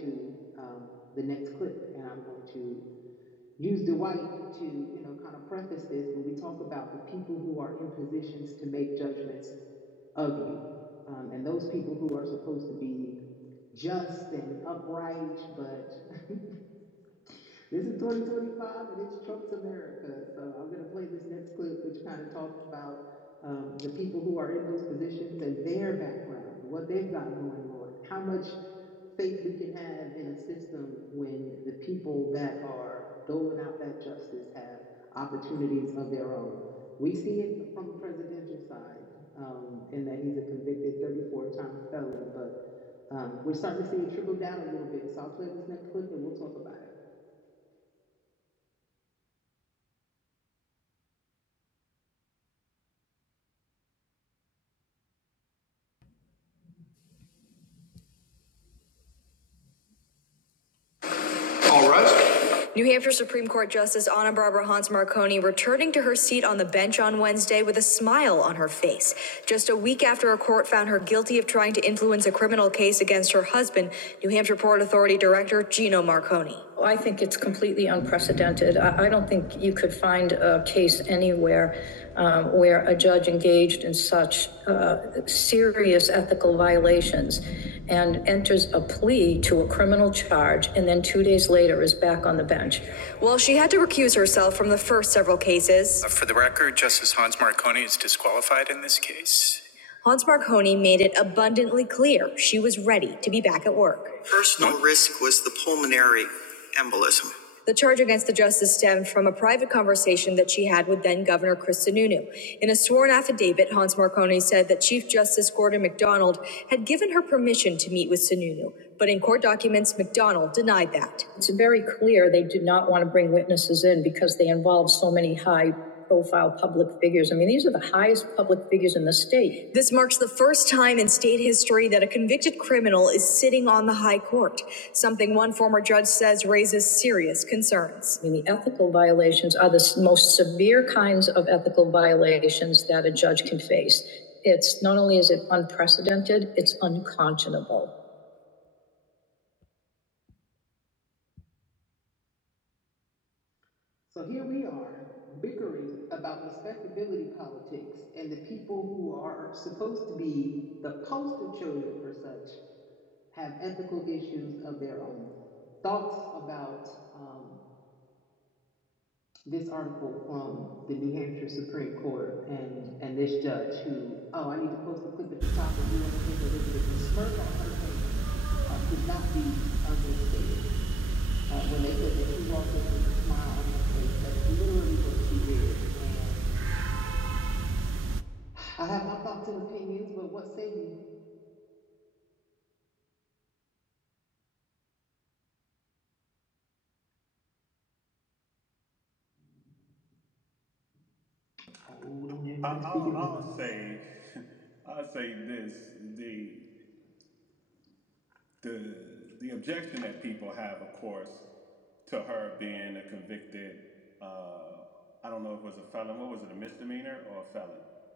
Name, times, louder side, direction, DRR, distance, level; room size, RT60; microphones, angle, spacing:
voice 1, 0.0-2.8 3.6-4.3 4.5-9.4 10.1-10.6 11.1-13.2 13.7-16.6 17.3-23.0 23.4-28.5 29.2-34.8 35.1-36.6 37.0-39.0 39.3-42.5 43.1-46.9 154.1-157.9 158.1-160.5 160.8-162.6 163.3-165.3 165.8-167.6 169.5-175.3 175.5-178.0 178.7-180.7 181.5-186.5 188.5-190.9 201.9-203.4, equal, 15° left, -1 dB, 2.7 m, -36 dB
voice 2, 61.0-107.4 107.7-118.7 119.0-121.1 121.4-125.8 126.1-144.2 144.4-147.9, left 5 dB, 45° left, 17 dB, 0.5 m, -21 dB
sound 1, 78.0-96.6, left 2 dB, 65° left, 0.9 m, -38 dB
sound 2, 175.4-188.2, right 2 dB, 70° right, 0.8 m, -28 dB
voice 3, 202.6-204.5 204.8-206.7 208.6-211.4 212.1-213.8 214.2-214.9 215.2-217.8, right 1 dB, 10° right, 5 dB, 1.7 m, -40 dB
27.5 x 21.5 x 8.5 m, 2.7 s
head